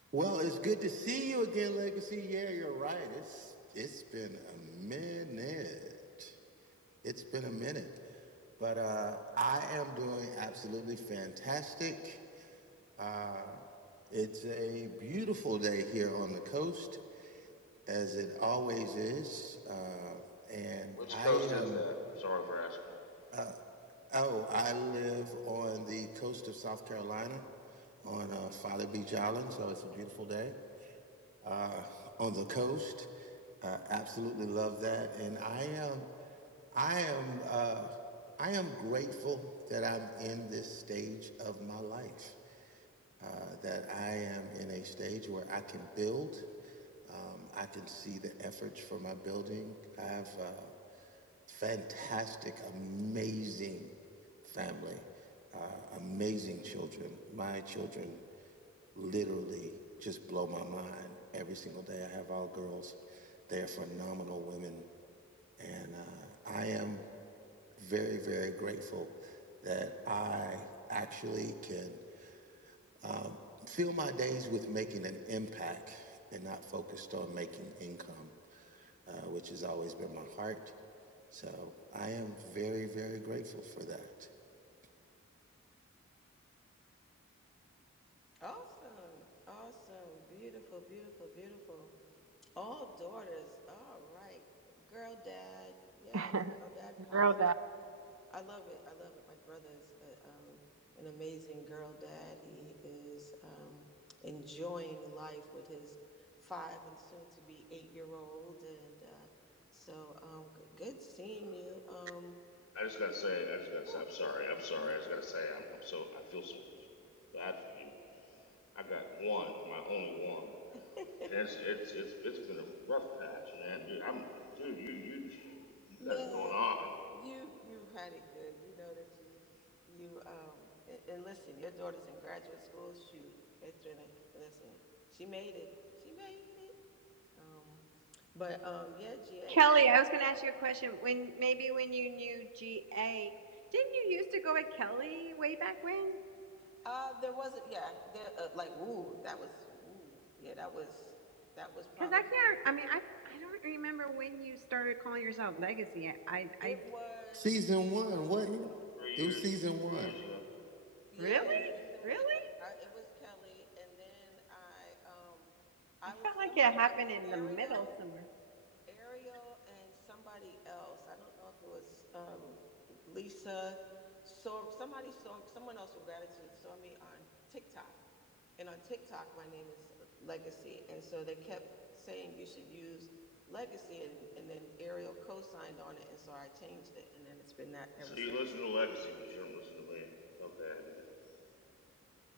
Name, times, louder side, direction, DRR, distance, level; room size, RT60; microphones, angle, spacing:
voice 1, 0.1-5.9 6.2-6.3 7.0-7.9 8.6-12.5 13.0-13.6 14.1-17.4 17.9-21.8 23.3-23.6 24.1-27.4 28.0-30.6 30.8-30.9 31.4-36.1 36.7-38.0 38.4-42.3 43.2-46.8 47.0-50.7 51.5-53.9 54.4-55.0 55.5-58.2 59.0-59.7 60.0-64.8 65.6-67.0 67.8-72.4 72.6-72.8 73.0-80.6 81.3-84.3 157.3-158.7 159.2-160.2, right 2 dB, 35° right, 9 dB, 1.0 m, -39 dB
voice 2, 21.0-23.0 112.7-116.7 117.3-118.3 118.7-120.5 121.3-126.9 159.0-159.4 159.9-160.4 161.4-161.6 188.0-191.1, left 3 dB, 65° left, 6 dB, 1.6 m, -39 dB
voice 3, 88.4-91.9 92.6-94.5 94.8-96.3 96.6-97.4 98.3-100.6 100.9-103.8 104.2-109.3 109.7-112.4 113.9-114.1 114.8-114.9 120.7-121.4 126.0-126.6 127.1-129.4 129.9-133.3 133.6-134.1 134.3-134.8 135.1-135.7 136.0-136.7 137.4-137.8 138.1-139.6 146.8-151.1 151.5-152.5 156.6-157.5 158.1-158.6 161.1-165.5 166.0-166.7 167.2-168.0 168.9-172.6 172.9-173.8 174.2-177.9 178.6-181.6 181.9-183.1 183.5-188.4, equal, ahead, 1 dB, 1.4 m, -49 dB
voice 4, 96.1-96.5 97.1-97.5 139.5-143.3 143.7-146.2 152.0-156.7 161.2-161.7 162.0-162.5 166.2-168.3, right 5 dB, 75° right, 13 dB, 0.7 m, -33 dB
21.5 x 14.0 x 9.4 m, 2.8 s
head